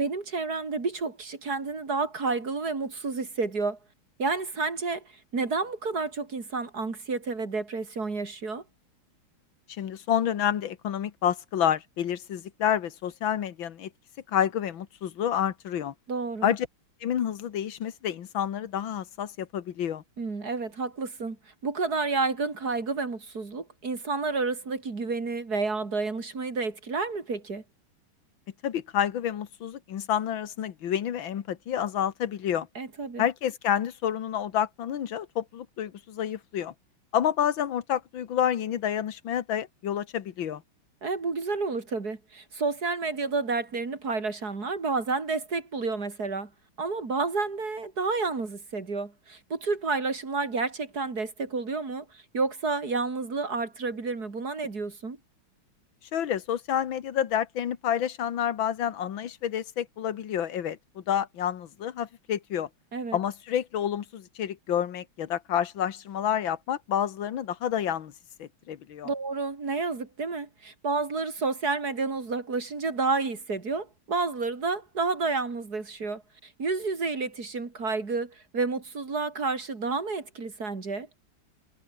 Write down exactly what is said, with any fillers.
Benim çevremde birçok kişi kendini daha kaygılı ve mutsuz hissediyor. Yani sence neden bu kadar çok insan anksiyete ve depresyon yaşıyor? Şimdi son dönemde ekonomik baskılar, belirsizlikler ve sosyal medyanın etkisi kaygı ve mutsuzluğu artırıyor. Doğru. Ayrıca iklimin hızlı değişmesi de insanları daha hassas yapabiliyor. Hımm, evet, haklısın. Bu kadar yaygın kaygı ve mutsuzluk insanlar arasındaki güveni veya dayanışmayı da etkiler mi peki? E tabii kaygı ve mutsuzluk insanlar arasında güveni ve empatiyi azaltabiliyor. E, tabii. Herkes kendi sorununa odaklanınca topluluk duygusu zayıflıyor. Ama bazen ortak duygular yeni dayanışmaya da yol açabiliyor. E, bu güzel olur tabii. Sosyal medyada dertlerini paylaşanlar bazen destek buluyor mesela. Ama bazen de daha yalnız hissediyor. Bu tür paylaşımlar gerçekten destek oluyor mu? Yoksa yalnızlığı artırabilir mi? Buna ne diyorsun? Şöyle, sosyal medyada dertlerini paylaşanlar bazen anlayış ve destek bulabiliyor. Evet, bu da yalnızlığı hafifletiyor. Evet. Ama sürekli olumsuz içerik görmek ya da karşılaştırmalar yapmak bazılarını daha da yalnız hissettirebiliyor. Doğru. Ne yazık, değil mi? Bazıları sosyal medyadan uzaklaşınca daha iyi hissediyor. Bazıları da daha da yalnızlaşıyor. Yüz yüze iletişim, kaygı ve mutsuzluğa karşı daha mı etkili sence?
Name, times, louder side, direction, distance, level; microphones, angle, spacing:
voice 1, 0.0-3.8 4.2-5.0 5.3-8.6 16.1-16.5 20.2-21.4 21.6-27.6 32.8-33.3 41.0-46.5 46.8-55.2 62.9-63.2 69.0-81.1, right 4 dB, 45° right, 3.5 m, -30 dB
voice 2, 9.7-13.9 14.3-15.9 16.4-16.7 17.0-20.0 28.6-32.7 33.2-36.7 37.1-40.6 56.1-62.7 63.1-68.1 68.4-69.1, left 9 dB, 70° left, 2.0 m, -29 dB
omnidirectional pair, 2.3 m